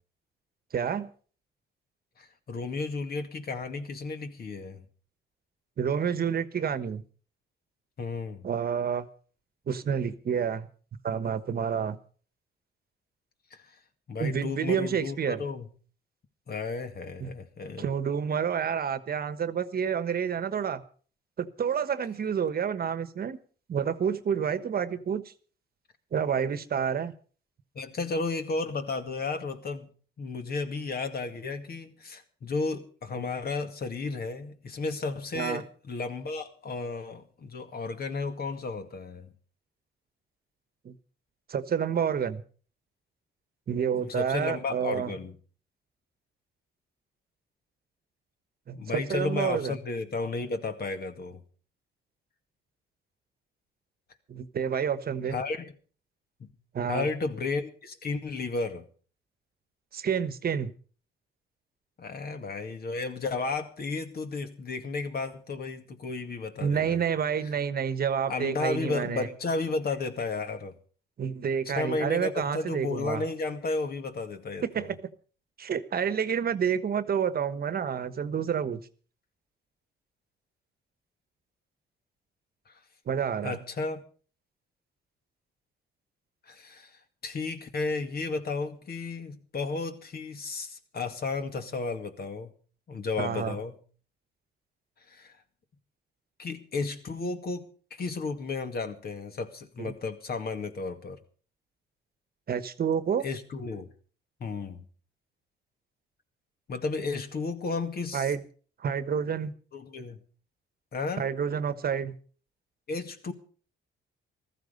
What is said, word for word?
क्या? Romeo Juliet की कहानी किसने लिखी है? रोमियो जूलियट की कहानी? हम्म। आ, उसने लिखी है, आ, मैं तुम्हारा भाई वि- डूब विलियम मरो डूब शेक्सपियर। मरो। आए है, है, है। क्यों डूब मरो यार, आते हैं आंसर, बस ये अंग्रेज है ना थोड़ा, तो थोड़ा सा कंफ्यूज हो गया वो नाम इसमें। बता, पूछ पूछ भाई, तू बाकी पूछ, तेरा भाई भी स्टार है। अच्छा चलो एक और बता दो यार, मतलब मुझे अभी याद आ गया कि जो हमारा शरीर है इसमें सबसे हाँ, लंबा अ, जो ऑर्गन है वो कौन सा होता है? सबसे लंबा ऑर्गन ये होता सबसे है, लंबा ऑर्गन। अ, भाई सबसे चलो मैं लंबा ऑर्गन। ऑप्शन दे देता हूँ, नहीं बता पाएगा तो। दे भाई, ऑप्शन दे। हार्ट। हाँ, heart, brain, skin, liver. Skin skin. अरे भाई जो है, अब जवाब ये तू दे, देखने के बाद तो भाई तू कोई भी बता नहीं देगा। नहीं भाई, नहीं नहीं, जवाब देखा अंधा ही भी नहीं ब, मैंने। बच्चा भी बता देता है यार। देखा छह ही, महीने अरे का मैं कहाँ बच्चा से जो बोलना देखूंगा। नहीं जानता है वो भी बता देता है ये तो। अरे लेकिन मैं देखूंगा तो बताऊंगा ना। चल दूसरा पूछ, मजा आ रहा है। अच्छा ठीक है, ये बताओ कि बहुत ही स- आसान सा सवाल बताओ, जवाब हाँ हाँ। बताओ कि एच टू ओ को किस रूप में हम जानते हैं सबसे, मतलब सामान्य तौर पर? एच टू ओ को? H two O. हम्म। मतलब एच टू ओ को हम किस हाइड हाइड्रोजन, रूप में? हाँ। Hydrogen oxide. H two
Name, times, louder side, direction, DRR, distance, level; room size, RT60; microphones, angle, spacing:
voice 1, 0.7-1.1 5.8-7.0 8.4-9.1 9.7-10.7 11.0-12.0 14.2-15.4 17.2-17.3 17.8-20.8 21.4-23.4 23.7-25.3 26.1-27.1 33.2-33.3 35.3-35.6 40.8-40.9 41.5-42.4 43.7-45.1 48.7-49.7 54.3-55.4 56.7-57.1 59.9-60.7 66.6-69.3 71.2-73.2 74.6-75.0 75.6-78.8 83.1-83.6 93.2-93.6 99.8-99.9 102.5-103.2 108.1-108.4 108.8-109.5 111.2-112.1, right 7 dB, 50° right, 13 dB, 1.2 m, -29 dB
voice 2, 2.2-4.8 8.0-8.4 13.5-13.6 14.1-15.7 16.5-17.9 27.8-29.9 30.2-39.3 44.0-45.4 48.7-51.4 55.3-55.7 56.4-56.5 56.9-58.9 62.0-67.0 68.3-70.7 71.7-74.9 82.7-82.8 83.4-84.0 86.5-92.5 92.9-93.8 95.1-95.3 96.4-101.2 103.2-103.9 104.4-104.8 106.7-108.3 109.7-110.2 110.9-111.3 112.9-113.3, left 3 dB, 50° left, 7 dB, 2.2 m, -33 dB
15.0 x 14.0 x 5.3 m, 0.42 s
cardioid pair, 90°, 20 cm